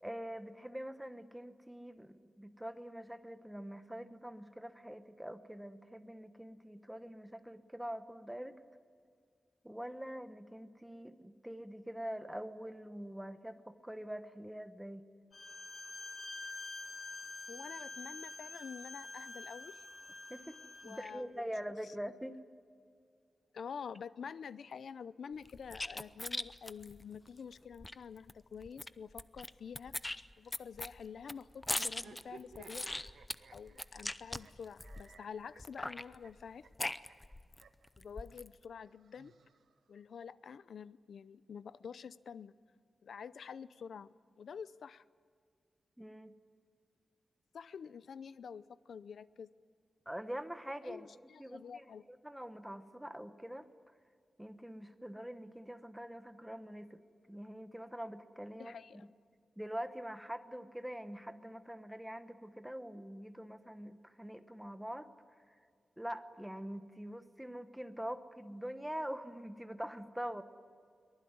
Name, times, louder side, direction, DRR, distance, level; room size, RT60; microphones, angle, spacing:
voice 1, 0.0-8.6 9.6-15.0 20.3-20.6 20.8-22.4 46.0-46.3 50.1-51.1 51.4-53.7 54.4-57.0 57.3-58.7 59.6-65.1 66.0-70.4, equal, 5° right, 9 dB, 1.1 m, -44 dB
Bowed string instrument, 15.3-21.1, left 3 dB, 40° left, 2.5 m, -47 dB
voice 2, 17.5-19.9 20.8-21.5 21.8-21.9 23.5-29.9 30.4-32.9 33.5-36.7 38.0-39.3 39.9-42.5 43.0-45.0 47.5-49.5 50.8-52.0 58.6-59.1, left 6 dB, 85° left, 16 dB, 0.6 m, -48 dB
sound 1, 25.4-27.9 28.3-28.4 28.6-29.5 29.7-35.1 35.6-37.6 38.0-38.5, left 1 dB, 15° left, 0.5 m, -40 dB
sound 2, 31.7-37.9 38.9-40.0, right 5 dB, 85° right, 1.2 m, -58 dB
23.5 x 19.5 x 9.5 m, 2.1 s
wide cardioid pair, 165°, 0 cm